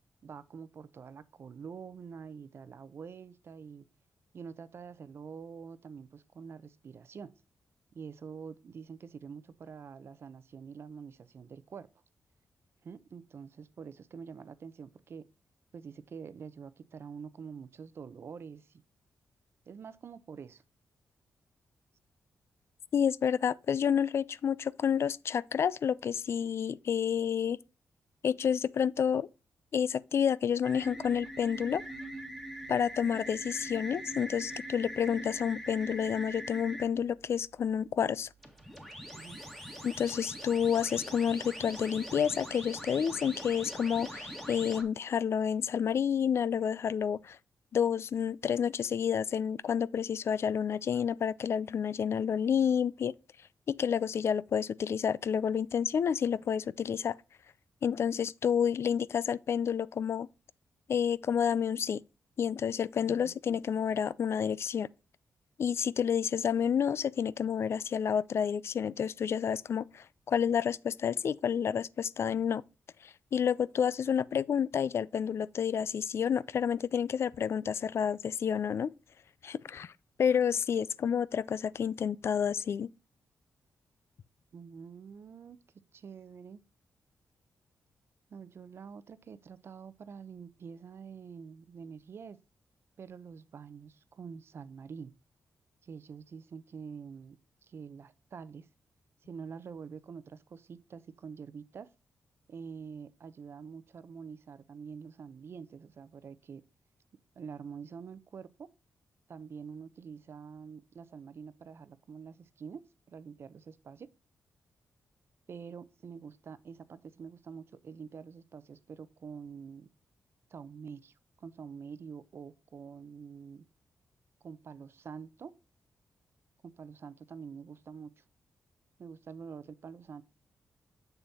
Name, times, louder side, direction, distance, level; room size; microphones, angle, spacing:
voice 1, 0.2-3.9 4.3-7.3 7.9-11.9 12.8-15.2 15.7-18.8 19.7-20.6 39.1-39.4 63.1-63.4 84.5-85.6 85.9-86.6 88.3-92.4 93.0-95.1 95.8-97.4 97.6-98.7 99.2-101.9 102.5-106.6 107.4-108.7 109.3-114.1 115.5-119.9 120.5-123.7 124.4-125.5 126.6-128.2 129.0-130.2, right 6 dB, 55° right, 0.6 m, -46 dB
voice 2, 22.9-27.6 28.2-29.3 29.7-31.8 32.7-38.3 39.8-47.4 47.7-53.1 53.8-57.2 57.8-60.3 60.9-62.0 62.4-64.9 65.6-72.6 73.0-78.9 79.4-79.9 80.2-82.9, left 8 dB, 60° left, 0.4 m, -29 dB
sound 1, 30.6-36.8 38.4-44.8, equal, 5° left, 1.8 m, -43 dB
7.0 x 6.9 x 2.8 m
cardioid pair, 105°, 5 cm